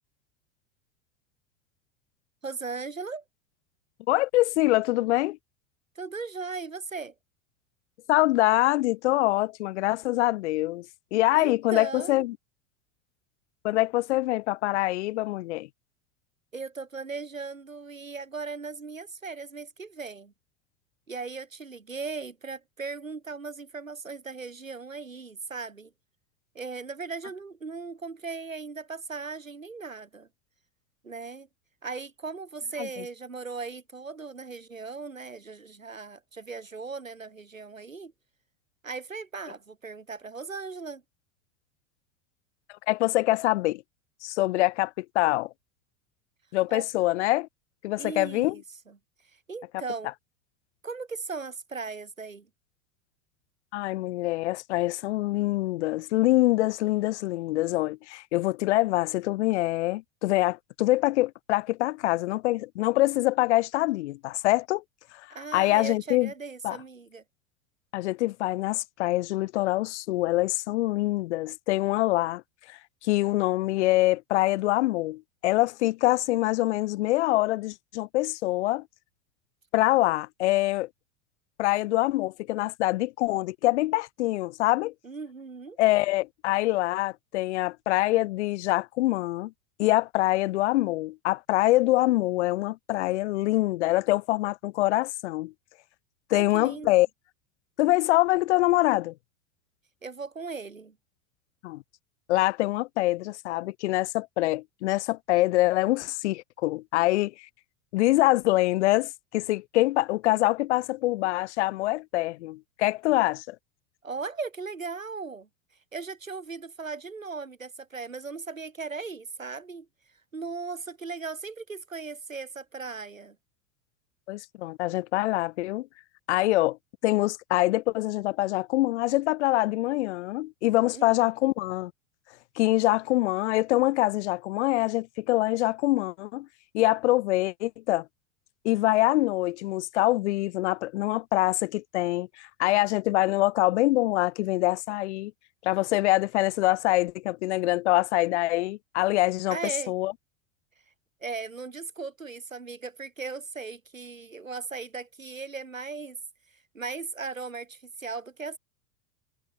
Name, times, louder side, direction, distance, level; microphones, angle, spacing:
voice 1, 2.4-3.2 5.9-7.1 11.3-12.3 16.5-20.3 21.1-25.9 26.5-30.3 31.0-31.5 31.8-38.1 38.8-41.0 46.7-46.8 48.0-49.0 49.5-50.1 50.8-52.5 65.3-67.2 85.0-85.8 96.3-97.0 100.0-101.0 114.0-115.5 115.9-119.9 120.3-123.4 130.9-131.2 149.5-149.9 151.2-156.2 156.7-158.6, right 4 dB, 90° right, 6.4 m, -38 dB
voice 2, 4.1-5.4 8.1-12.4 13.6-15.7 32.8-32.9 42.9-43.8 44.2-45.5 46.5-47.5 47.8-48.6 53.7-64.8 65.5-66.3 66.6-66.8 67.9-72.4 72.7-78.8 79.7-80.9 81.6-84.9 85.8-89.5 89.8-95.5 96.3-97.1 97.8-99.1 101.6-101.8 102.3-107.3 107.9-113.6 124.3-125.9 126.3-126.8 127.0-131.9 132.6-136.5 136.7-138.1 138.6-145.3 145.6-149.6 149.9-150.1, left 18 dB, 60° left, 0.8 m, -25 dB
figure-of-eight pair, 85°, 39 cm